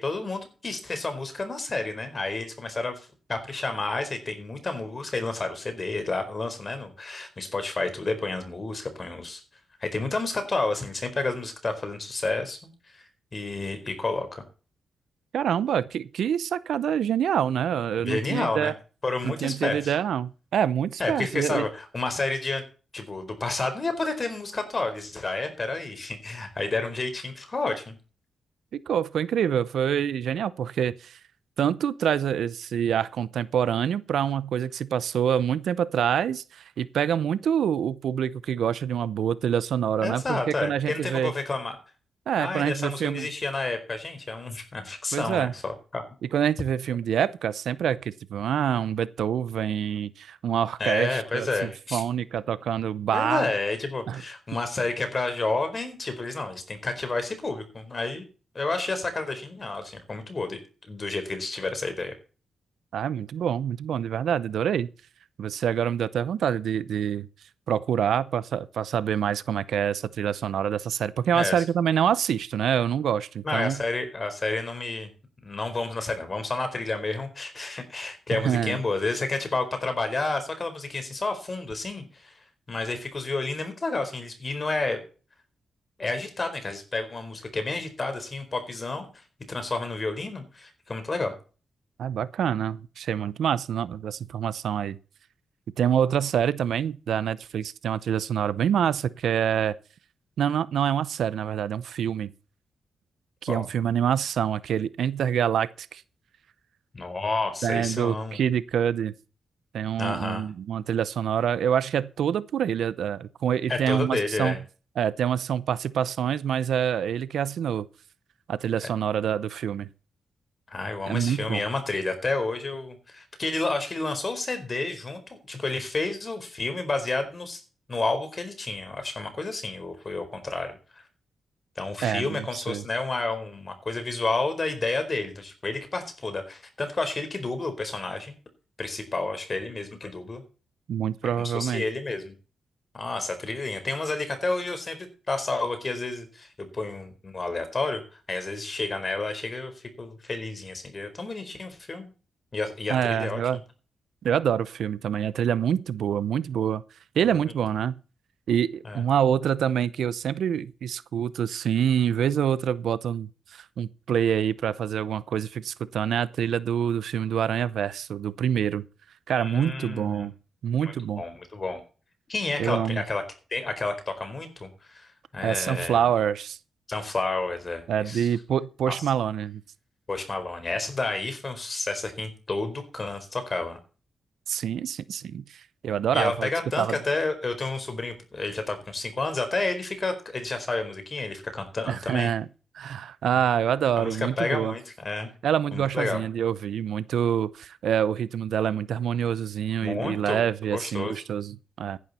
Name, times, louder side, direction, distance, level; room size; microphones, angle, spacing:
voice 1, 0.0-9.4 9.8-13.0 13.3-14.4 18.0-18.7 19.0-19.9 21.0-22.6 22.9-27.9 40.0-41.8 42.4-46.0 50.8-52.0 53.1-58.2 58.5-60.6 60.9-62.1 71.3-71.6 73.4-75.1 75.4-82.3 82.7-85.0 86.0-89.2 89.5-91.3 103.5-103.7 106.9-108.4 110.0-110.5 113.7-114.6 118.8-118.9 120.7-127.6 127.9-131.0 131.8-138.4 138.8-140.4 141.4-142.3 142.9-145.0 145.3-148.0 148.3-149.7 150.0-152.1 152.5-153.4 158.8-159.0 169.3-170.3 170.8-171.8 172.3-173.2 173.5-176.0 176.9-178.3 178.9-179.0 180.1-183.8 186.1-192.3 194.0-195.3 195.7-196.2 199.8-200.4 200.7-201.2, left 3 dB, 35° left, 4.6 m, -30 dB
voice 2, 15.3-18.7 19.2-21.6 28.7-31.2 31.6-41.3 42.3-43.3 45.1-45.5 46.3-53.5 54.1-54.2 62.9-64.9 65.4-67.3 67.7-73.8 78.3-78.8 92.0-95.0 95.8-99.7 100.4-102.3 103.4-106.0 107.6-109.1 109.7-114.6 115.0-117.9 118.5-119.9 121.1-121.6 132.0-132.8 140.9-141.8 152.9-153.6 154.2-156.8 157.1-158.0 158.5-168.9 169.3-170.3 170.6-171.2 172.6-173.0 175.4-176.6 177.9-179.6 184.5-186.5 186.8-187.0 191.9-192.5 192.7-194.7 195.4-202.0, right 9 dB, 80° right, 0.7 m, -26 dB
14.5 x 11.5 x 4.3 m
cardioid pair, 85°, 0 cm